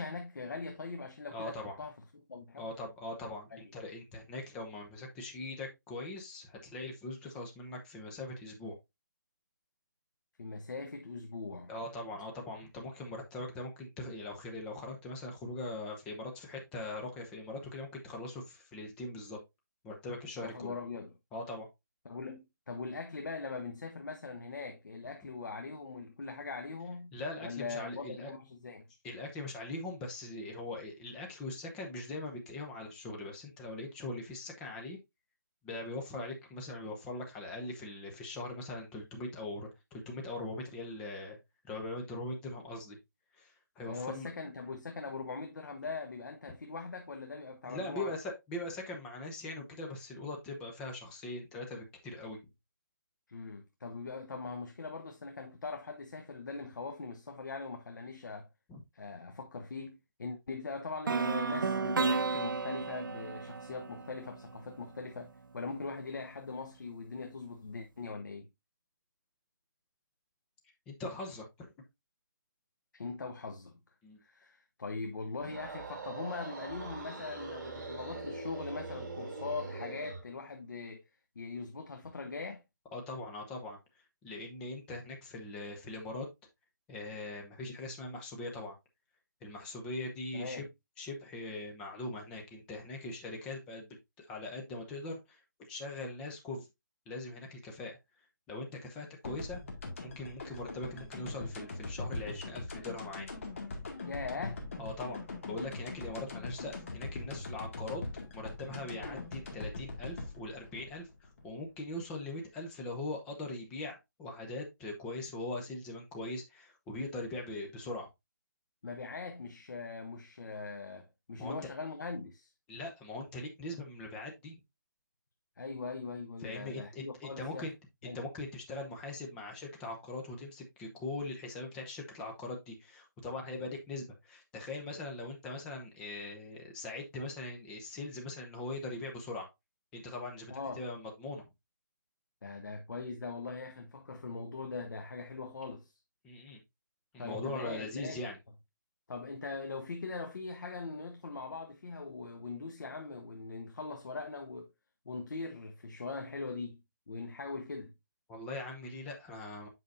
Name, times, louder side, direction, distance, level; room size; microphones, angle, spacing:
voice 1, 0.0-1.9 2.3-2.7 3.5-3.7 10.4-11.7 20.4-21.1 22.0-27.1 27.4-28.8 43.9-48.1 53.3-58.5 58.9-68.5 72.9-73.8 74.2-81.1 81.3-82.6 90.3-90.7 104.0-104.6 118.8-122.5 125.6-127.7 128.0-128.2 140.5-140.8 142.4-146.0 147.2-148.2 149.1-154.7 155.0-156.8 157.1-157.9, left 4 dB, 65° left, 1.1 m, -41 dB
voice 2, 1.3-1.8 2.6-8.7 11.7-19.4 19.8-20.8 21.3-21.7 27.1-28.3 29.0-35.0 35.6-41.4 41.6-43.0 43.3-44.3 47.6-52.4 58.7-58.8 70.9-71.7 74.0-74.2 82.9-83.8 84.2-86.3 86.9-88.8 89.4-90.7 91.0-93.9 94.2-95.4 95.7-96.7 97.1-97.9 98.5-99.6 100.0-103.3 104.8-105.2 105.5-108.0 108.3-118.1 121.4-121.6 122.7-124.6 126.4-127.7 128.0-139.5 139.9-141.4 146.2-146.6 147.1-148.4 158.3-159.7, left 2 dB, 10° left, 0.7 m, -41 dB
sound 1, 61.1-65.0, right 4 dB, 80° right, 0.7 m, -33 dB
sound 2, 75.3-80.3, right 3 dB, 50° right, 3.3 m, -42 dB
sound 3, 99.2-112.1, left 3 dB, 40° left, 1.9 m, -42 dB
7.9 x 5.6 x 2.5 m
hypercardioid pair, 175°, 11 cm